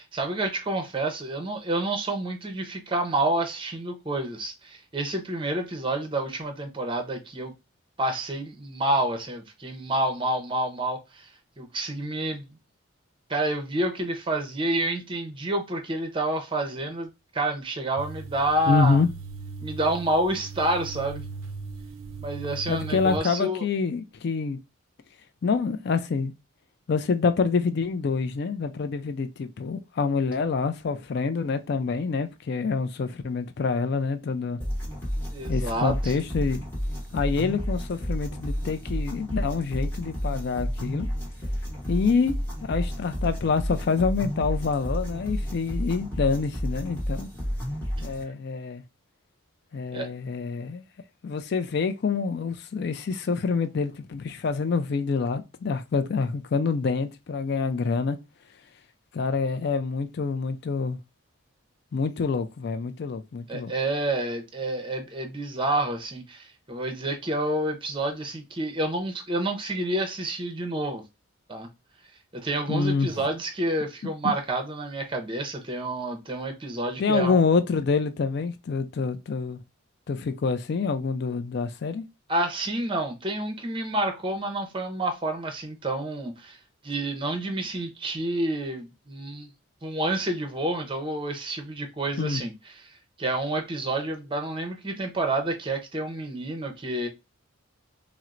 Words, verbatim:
Sabe o que eu te confesso? Eu não, eu não sou muito de ficar mal assistindo coisas. Esse primeiro episódio da última temporada aqui eu passei mal, assim, eu fiquei mal, mal, mal, mal. Eu consegui me. Cara, eu via o que ele fazia e eu entendia o porquê ele tava fazendo. Cara, chegava a me dar. Uhum. Me dar um mal-estar, sabe? Mas assim, É o porque ela acaba negócio. que, que não, assim, você dá para dividir em dois, né? Dá para dividir tipo a mulher lá sofrendo, né, também, né? Porque é um sofrimento para ela, né, todo esse Exato. contexto e aí ele com o sofrimento de ter que dar um jeito de pagar aquilo e a startup lá só faz aumentar o valor, né? E, e, e dane-se, né? Então, é, é, É, é, você vê como os- esse sofrimento dele, tipo, o bicho fazendo vídeo lá, arranca- arrancando o dente pra ganhar grana. Cara, é, é muito, muito, muito louco, velho. Muito louco, muito louco. É, é, é, é bizarro, assim. Eu vou dizer que é o episódio, assim, que eu não, eu não conseguiria assistir de novo, tá? Eu tenho alguns Hum. episódios que ficam marcados na minha cabeça. Tem um, tem um episódio Tem que é algum um... outro dele também que tu, tu, tu, tu ficou assim? Algum do, da série? Assim, não. Tem um que me marcou, mas não foi uma forma, assim, tão... De, não de me sentir hum, com ânsia de vômito ou esse tipo de coisa, Hum. assim. Que é um episódio, eu não lembro que temporada que é, que tem um menino que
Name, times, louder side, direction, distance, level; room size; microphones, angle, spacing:
voice 1, 0.0-7.6 8.0-11.3 11.6-12.5 13.3-19.0 19.6-21.2 22.2-23.6 35.3-36.1 49.9-50.1 63.5-71.0 71.5-71.7 72.4-77.4 82.3-86.6 86.8-89.5 89.8-92.9 93.2-97.1, right 1 dB, 25° right, 0.6 m, -29 dB
sound 1, 18.0-23.2, right 4 dB, 70° right, 0.4 m, -38 dB
voice 2, 18.7-19.1 22.7-24.6 25.4-26.3 26.9-34.6 35.5-36.6 37.1-41.1 41.9-42.3 42.6-47.3 48.0-48.8 49.7-50.8 51.2-58.2 59.1-61.0 61.9-63.7 72.7-73.1 77.0-79.6 80.1-82.0 92.2-92.4, left 4 dB, 50° left, 0.3 m, -26 dB
sound 2, 34.6-48.2, equal, 10° left, 1.0 m, -31 dB
4.3 x 2.0 x 2.4 m
head